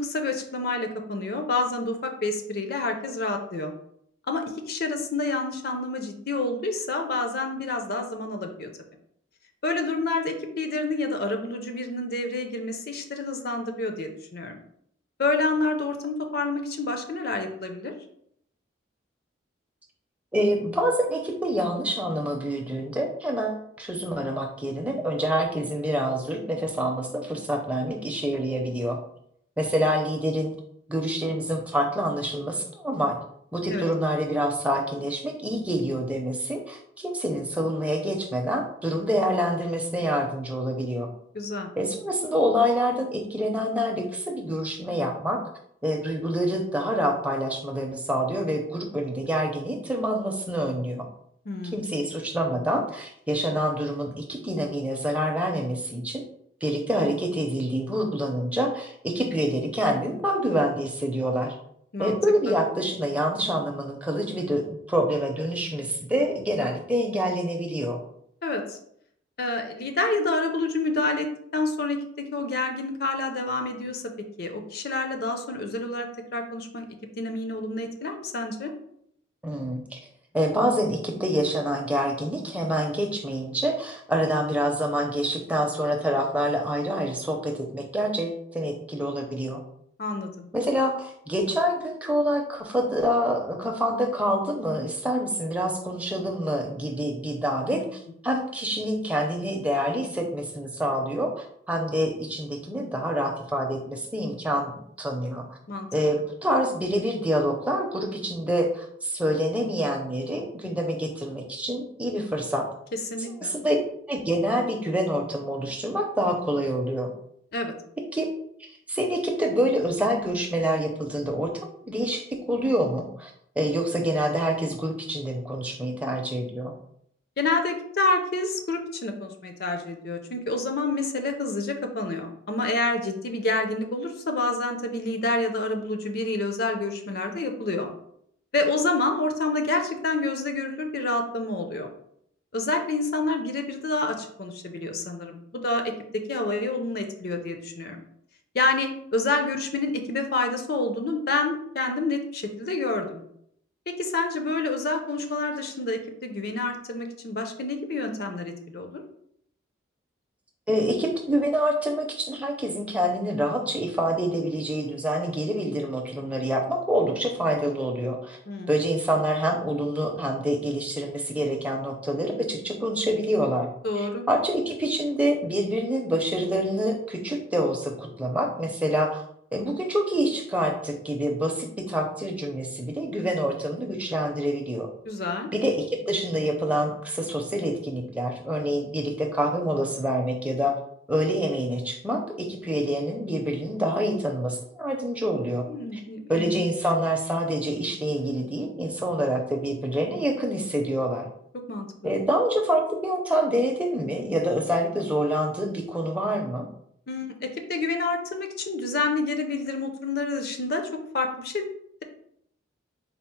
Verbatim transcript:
Kısa bir açıklamayla kapanıyor, bazen de ufak bir espriyle herkes rahatlıyor. Ama iki kişi arasında yanlış anlama ciddi olduysa bazen biraz daha zaman alabiliyor tabii. Böyle durumlarda ekip liderinin ya da arabulucu birinin devreye girmesi işleri hızlandırıyor diye düşünüyorum. Böyle anlarda ortamı toparlamak için başka neler yapılabilir? Eee, bazen ekipte yanlış anlama büyüdüğünde hemen çözüm aramak yerine önce herkesin biraz durup nefes almasına fırsat vermek işe yarayabiliyor. Mesela liderin görüşlerimizin farklı anlaşılması normal. Bu tip Evet. durumlarda biraz sakinleşmek iyi geliyor demesi kimsenin savunmaya geçmeden durum değerlendirmesine yardımcı olabiliyor. Güzel. Ve sonrasında olaylardan etkilenenlerle kısa bir görüşme yapmak, eee, duyguları daha rahat paylaşmalarını sağlıyor ve grup önünde gerginliğin tırmanmasını önlüyor. Hmm. Kimseyi suçlamadan yaşanan durumun ekip dinamiğine zarar vermemesi için birlikte hareket edildiği vurgulanınca ekip üyeleri kendini daha güvende hissediyorlar. Ve böyle bir Mantıklı. yaklaşımla yanlış anlamanın kalıcı bir dö- probleme dönüşmesi de genellikle engellenebiliyor. Evet. Eee, lider ya da arabulucu müdahale ettikten sonra ekipteki o gerginlik hala devam ediyorsa peki, o kişilerle daha sonra özel olarak tekrar konuşmak ekip dinamiğini olumlu etkiler mi sence? Hımm. Eee, bazen ekipte yaşanan gerginlik hemen geçmeyince, aradan biraz zaman geçtikten sonra taraflarla ayrı ayrı sohbet etmek gerçekten etkili olabiliyor. Anladım. Mesela "Geçen günkü olay kafada kafanda kaldı mı, ister misin biraz konuşalım mı?" gibi bir davet hem kişinin kendini değerli hissetmesini sağlıyor hem de içindekini daha rahat ifade etmesine imkân tanıyor. Mantıklı. Eee, bu tarz birebir diyaloglar grup içinde söylenemeyenleri gündeme getirmek için iyi bir fırsat. Kesinlikle. Sonrasında yine genel bir güven ortamı oluşturmak daha kolay oluyor. Evet. Peki, senin ekipte böyle özel görüşmeler yapıldığında ortamda bir değişiklik oluyor mu? Eee, yoksa genelde herkes grup içinde mi konuşmayı tercih ediyor? Genelde ekipte herkes grup içinde konuşmayı tercih ediyor. Çünkü o zaman mesele hızlıca kapanıyor. Ama eğer ciddi bir gerginlik olursa bazen tabii lider ya da arabulucu biriyle özel görüşmeler de yapılıyor. Ve o zaman ortamda gerçekten gözle görülür bir rahatlama oluyor. Özellikle insanlar birebir de daha açık konuşabiliyor sanırım. Bu da ekipteki havayı olumlu etkiliyor diye düşünüyorum. Yani özel görüşmenin ekibe faydası olduğunu ben kendim net bir şekilde gördüm. Peki sence böyle özel konuşmalar dışında ekipte güveni arttırmak için başka ne gibi yöntemler etkili olur? Eee, ekipte güveni arttırmak için herkesin kendini rahatça ifade edebileceği düzenli geri bildirim oturumları yapmak oldukça faydalı oluyor. Böylece Hımm. insanlar hem olumlu hem de geliştirilmesi gereken noktaları açıkça konuşabiliyorlar. Doğru. Ayrıca ekip içinde birbirinin başarılarını küçük de olsa kutlamak, mesela "E, bugün çok iyi iş çıkarttık" gibi basit bir takdir cümlesi bile güven ortamını güçlendirebiliyor. Güzel. Bir de ekip dışında yapılan kısa sosyal etkinlikler, örneğin birlikte kahve molası vermek ya da öğle yemeğine çıkmak, ekip üyelerinin birbirini daha iyi tanımasına yardımcı oluyor. Hımm, i Böylece ilginç. insanlar sadece işle ilgili değil, insan olarak da birbirlerine yakın hissediyorlar. Çok mantıklı. Eee, daha önce farklı bir yöntem denedin mi ya da özellikle zorlandığın bir konu var mı? Imm, ekipte güveni arttırmak için düzenli geri bildirim oturumları dışında çok farklı bir şey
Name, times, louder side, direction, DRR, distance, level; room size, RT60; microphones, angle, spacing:
voice 1, 0.0-3.7 4.3-8.7 9.6-14.6 15.2-17.9 33.7-33.9 41.3-41.7 51.5-51.9 61.9-62.2 62.5-62.6 68.4-68.8 69.4-74.0 74.4-76.8 77.2-78.7 90.0-90.5 97.7-97.9 105.7-105.9 113.1-113.6 117.5-117.7 127.4-137.9 138.5-141.9 142.5-148.0 148.5-153.2 153.9-159.0 168.5-168.7 173.8-174.2 185.0-185.5 195.7-196.6 201.7-202.1 207.1-210.9 211.1-211.7, left 3 dB, 55° left, 5 dB, 0.5 m, -28 dB
voice 2, 20.3-29.0 29.6-30.5 30.9-33.2 33.5-41.1 41.8-45.4 45.8-51.0 51.7-56.2 56.6-61.6 62.0-68.0 79.4-80.0 80.3-89.6 90.5-105.4 105.9-112.7 113.2-113.8 114.1-117.1 118.1-118.3 118.6-121.5 121.9-126.7 160.7-168.4 168.7-173.7 174.0-179.2 179.5-184.9 185.5-190.7 191.1-195.6 196.3-201.3 202.0-206.7, equal, 5° right, 0 dB, 0.5 m, -26 dB
4.1 x 2.0 x 4.4 m, 0.69 s
head